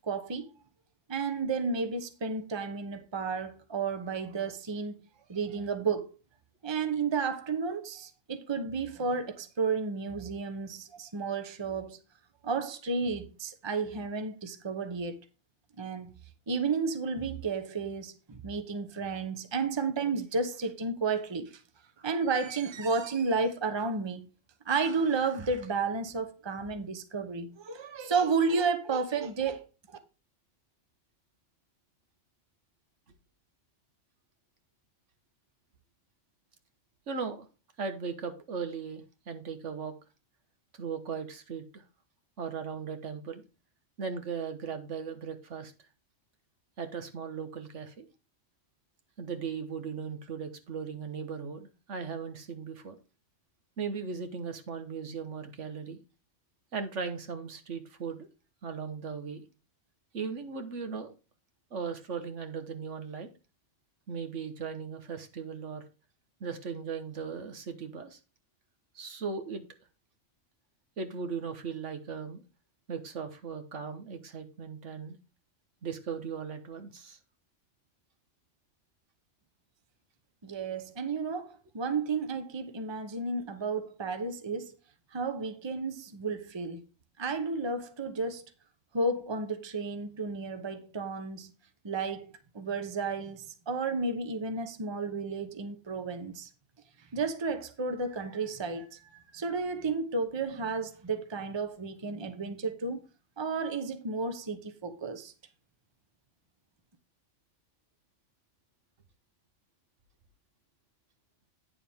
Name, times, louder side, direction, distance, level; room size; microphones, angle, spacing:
voice 1, 0.0-0.5 1.1-5.0 5.3-6.1 6.6-12.0 12.4-15.2 15.8-16.1 16.5-21.6 22.0-24.3 24.6-29.6 80.4-84.7 85.1-86.8 87.2-88.4 88.9-91.5 91.8-96.5 97.1-103.0 103.4-105.3, right 4 dB, 25° right, 0.8 m, -32 dB
voice 2, 37.1-37.5 37.8-39.9 40.7-41.8 42.4-43.4 44.0-45.7 46.8-48.1 49.2-52.9 53.8-56.0 56.7-58.3 58.6-59.4 60.1-61.1 61.7-63.3 64.1-65.8 66.4-68.2 68.9-69.6 71.0-72.4 72.9-75.2 75.8-77.2, right 6 dB, 80° right, 1.6 m, -37 dB
9.3 x 7.0 x 3.5 m
omnidirectional pair, 1.2 m